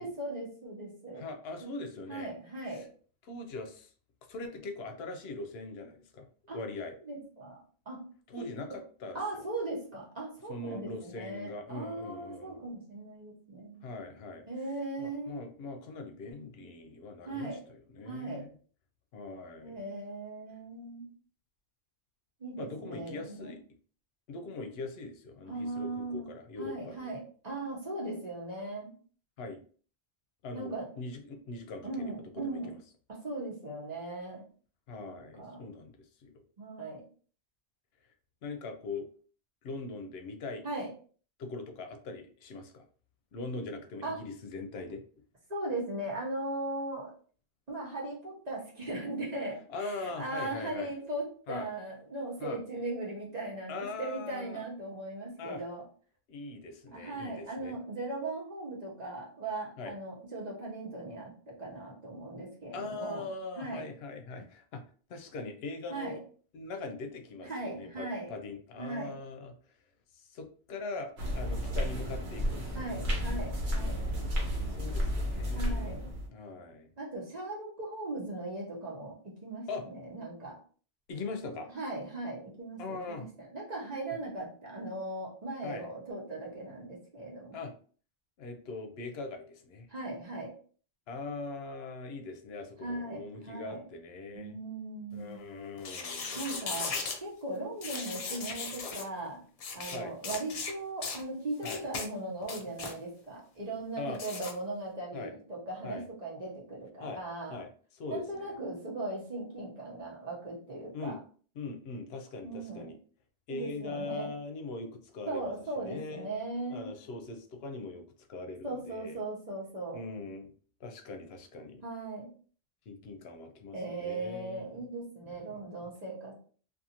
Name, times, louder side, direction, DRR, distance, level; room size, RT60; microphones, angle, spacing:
voice 1, 0.0-1.2 2.1-2.8 6.5-6.6 7.0-7.6 7.9-8.0 8.4-8.5 9.1-13.8 14.5-15.4 17.2-17.6 18.0-18.4 19.6-21.0 22.4-23.5 25.5-26.3 26.6-28.9 30.5-30.9 31.8-32.7 33.1-34.4 35.0-35.1 35.4-35.6 36.6-37.0 40.6-40.9 44.0-44.2 45.5-47.1 47.7-55.8 56.9-63.3 63.6-63.9 65.9-66.2 67.4-68.3 68.8-69.2 72.7-74.0 75.5-76.1 77.0-80.6 81.7-87.7 89.9-90.5 92.8-93.8 94.3-95.4 96.3-99.4 99.7-107.6 108.1-111.2 112.4-112.9 113.5-114.3 115.3-116.9 118.6-120.0 121.8-122.3 123.7-126.3, right 2 dB, 45° right, -3 dB, 0.9 m, -38 dB
voice 2, 1.1-2.3 2.7-2.9 3.2-3.9 4.3-6.3 6.5-6.9 8.3-9.5 10.5-12.6 13.8-14.5 15.0-18.5 19.1-19.8 22.6-23.6 24.3-27.1 29.4-29.6 30.4-32.8 34.9-35.9 36.2-36.3 38.4-39.1 39.6-40.6 41.4-42.8 43.3-45.0 49.7-50.9 51.5-51.6 52.4-52.6 53.7-54.6 55.4-55.6 56.3-57.8 59.8-59.9 62.7-64.8 65.1-66.2 66.5-69.5 70.1-73.2 74.7-76.0 76.3-76.9 79.7-79.8 81.1-81.7 82.8-83.3 85.6-85.9 87.5-87.7 88.4-89.9 91.1-94.6 95.1-96.5 99.9-100.1 101.6-101.8 104.0-104.2 105.1-105.3 105.8-106.1 107.0-107.2 107.5-108.6 110.9-111.2 111.6-113.0 113.5-116.4 116.7-119.2 119.9-120.5 120.8-121.8 122.9-124.7 125.3-125.4, left 3 dB, 80° left, 5 dB, 0.8 m, -41 dB
sound 1, 71.2-76.3, equal, 90° right, 1.1 m, -32 dB
sound 2, 95.8-97.2 97.8-99.1 99.6-100.0 100.2-100.7 101.0-101.2 101.6-102.1 102.4-102.9 104.1-104.5, left 4 dB, 50° left, 0.4 m, -37 dB
2.5 x 2.5 x 2.8 m, 0.43 s
omnidirectional pair, 1.0 m